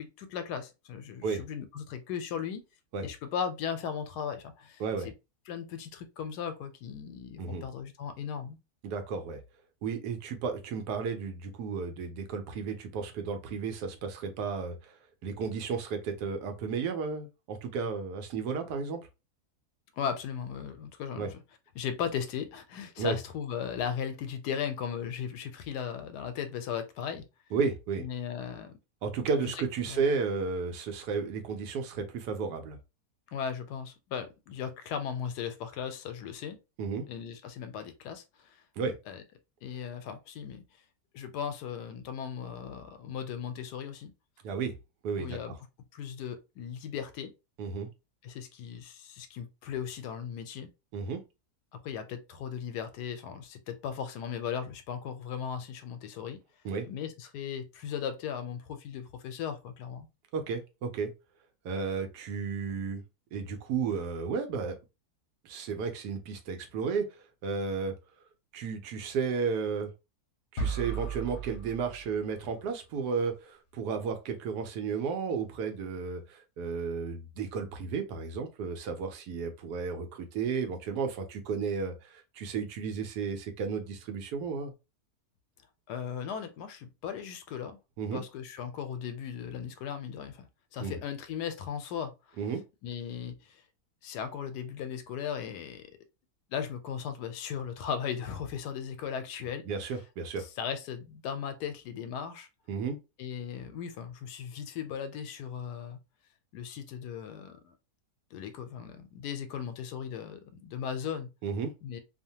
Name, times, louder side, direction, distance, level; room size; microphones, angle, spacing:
voice 1, 0.0-2.6 3.0-5.1 5.5-8.6 20.0-21.4 21.7-27.2 28.0-28.8 29.4-29.5 29.9-30.0 33.3-36.6 37.1-38.6 39.1-39.2 39.6-40.6 41.1-44.1 45.2-45.6 45.9-47.3 48.2-50.7 51.7-56.4 56.9-60.1 85.9-87.8 88.1-92.4 92.8-93.6 94.0-95.8 96.5-99.6 100.4-102.5 103.2-106.0 106.5-107.7 108.3-111.3 111.8-112.0, left 8 dB, 90° left, 1.2 m, -37 dB
voice 2, 8.8-9.4 9.8-15.0 15.2-19.0 21.2-21.3 23.0-23.2 27.5-28.0 29.0-32.8 36.8-37.1 38.8-39.0 44.4-44.8 45.0-45.4 47.6-47.9 50.9-51.2 56.6-56.9 60.3-61.1 61.6-63.0 63.3-64.7 65.4-67.9 68.5-69.9 70.5-84.7 88.0-88.2 90.8-90.9 92.4-92.6 99.7-100.5 102.7-103.0 111.4-111.7, right 5 dB, 90° right, 1.2 m, -33 dB
sound 1, 70.6-72.6, right 5 dB, 50° left, 0.8 m, -36 dB
2.9 x 2.1 x 2.7 m
omnidirectional pair, 1.7 m